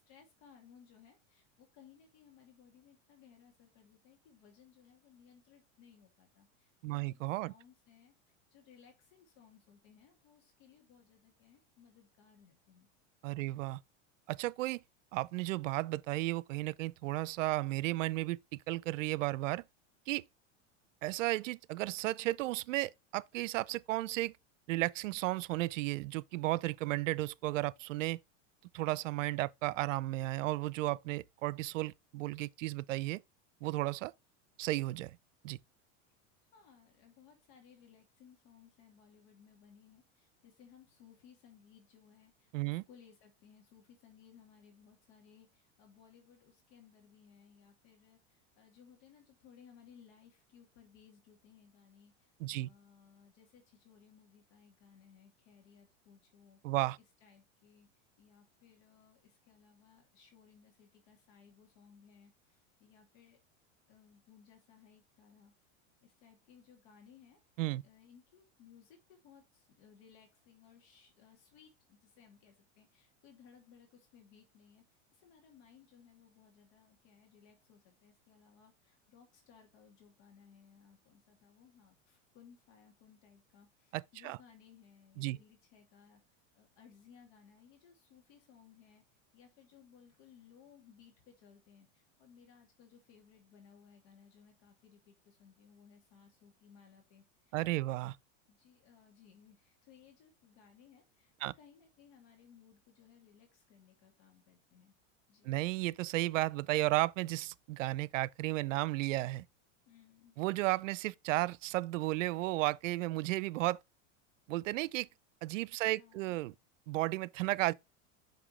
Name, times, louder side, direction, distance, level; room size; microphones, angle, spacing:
voice 1, 0.0-12.9 13.4-13.6 36.4-56.8 57.2-63.4 63.9-65.5 66.0-67.4 67.8-89.0 89.3-98.0 98.5-104.9 105.3-105.5 109.9-110.4 115.8-116.4, left 7 dB, 60° left, 2.4 m, -62 dB
voice 2, 6.8-7.5 13.2-13.8 14.3-14.8 15.1-19.6 20.1-20.2 21.0-24.3 24.7-28.2 28.7-33.2 33.6-34.1 34.6-35.2 35.4-35.6 42.5-42.8 52.4-52.7 56.6-57.0 67.6-67.8 83.9-84.4 85.2-85.4 97.5-98.2 101.4-101.5 105.4-109.5 110.4-113.8 114.5-115.1 115.4-116.5 116.9-117.7, right 18 dB, 85° right, 0.5 m, -34 dB
6.1 x 5.3 x 3.0 m
supercardioid pair, 125°, 37 cm